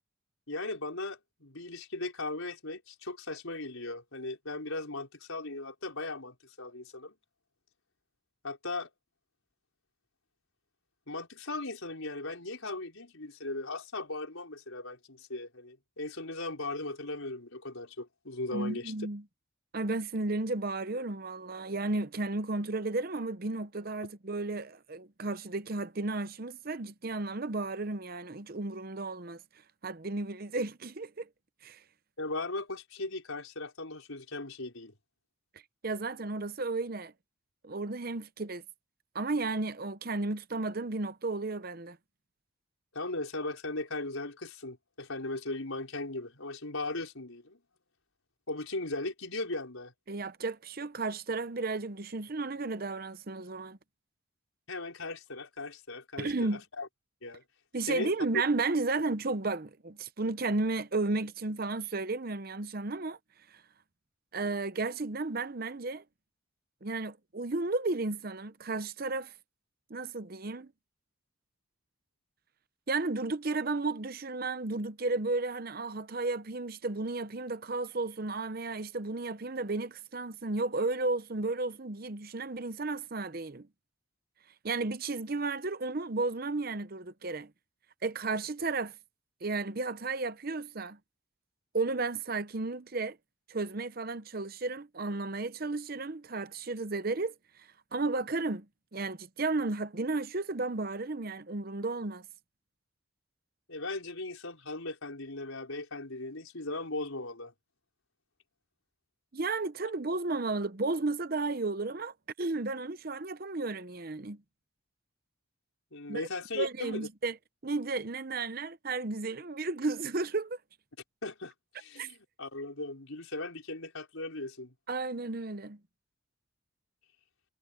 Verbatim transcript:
Yani bana bir ilişkide kavga etmek çok saçma geliyor. Hani ben biraz mantıksal bir, hatta bayağı mantıksal bir insanım. Hatta mantıksal bir insanım yani. Ben niye kavga edeyim ki birisiyle böyle? Asla bağırmam mesela ben kimseye. Hani en son ne zaman bağırdım hatırlamıyorum bile. O kadar çok uzun zaman geçti. Hmm. Ay ben sinirlenince bağırıyorum valla. Yani kendimi kontrol ederim ama bir noktada artık böyle e, karşıdaki haddini aşmışsa ciddi anlamda bağırırım yani. Hiç umurumda olmaz. Haddini bilecek. Ya bağırmak hoş bir şey değil. Karşı taraftan da hoş gözüken bir şey değil. Ya zaten orası öyle. Orada hemfikiriz. Ama yani o kendimi tutamadığım bir nokta oluyor bende. Tamam da mesela bak sen ne kadar güzel bir kızsın. Efendime söyleyeyim manken gibi. Ama şimdi bağırıyorsun diyelim. O bütün güzellik gidiyor bir anda. E, yapacak bir şey yok. Karşı taraf birazcık düşünsün ona göre davransın o zaman. Hemen karşı taraf, karşı taraf, karşı taraf. Ya. Bir şey Seni değil mi? Ben bence zaten çok bak bunu kendimi övmek için falan söylemiyorum yanlış anlama. Ee, gerçekten ben bence yani uyumlu bir insanım. Karşı taraf nasıl diyeyim? Yani durduk yere ben mod düşürmem. Durduk yere böyle hani ah, hata yapayım işte bunu yapayım da kaos olsun. Aa, veya işte bunu yapayım da beni kıskansın. Yok öyle olsun böyle olsun diye düşünen bir insan asla değilim. Yani bir çizgi vardır onu bozmam yani durduk yere. E karşı taraf yani bir hata yapıyorsa onu ben sakinlikle çözmeye falan çalışırım, anlamaya çalışırım, tartışırız ederiz. Ama bakarım yani ciddi anlamda haddini aşıyorsa ben bağırırım yani umurumda olmaz. E, bence bir insan hanımefendiliğine veya beyefendiliğini hiçbir zaman bozmamalı. Yani tabii bozmamalı. Bozmasa daha iyi olur ama ben onu şu an yapamıyorum yani. Hmm, Ben meditasyon yapıyor böyleyim muydun? işte. Ne de ne derler? Her güzelin bir kusuru. Anladım. Gülü seven dikenine katlanır diyorsun. Aynen öyle.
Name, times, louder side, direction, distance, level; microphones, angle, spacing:
voice 1, 0.5-7.1 8.4-8.9 11.1-18.9 32.2-34.9 42.9-47.6 48.5-49.9 54.7-56.9 57.2-57.4 57.9-58.1 103.7-107.5 115.9-117.1 121.2-124.7, left 2 dB, 85° left, 5.1 m, -38 dB
voice 2, 18.5-19.2 19.7-29.4 29.8-31.3 31.6-31.8 35.8-37.1 37.6-38.6 39.1-42.0 50.1-53.8 56.2-56.6 57.7-63.2 64.3-66.0 66.8-69.3 69.9-70.7 72.9-83.7 84.6-87.5 88.0-89.0 89.4-91.0 91.7-93.2 93.5-97.3 97.9-98.7 98.9-102.3 109.3-114.4 116.1-116.3 116.5-117.4 117.6-120.6 122.0-122.1 124.9-125.8, right 3 dB, 45° right, 0.8 m, -33 dB
head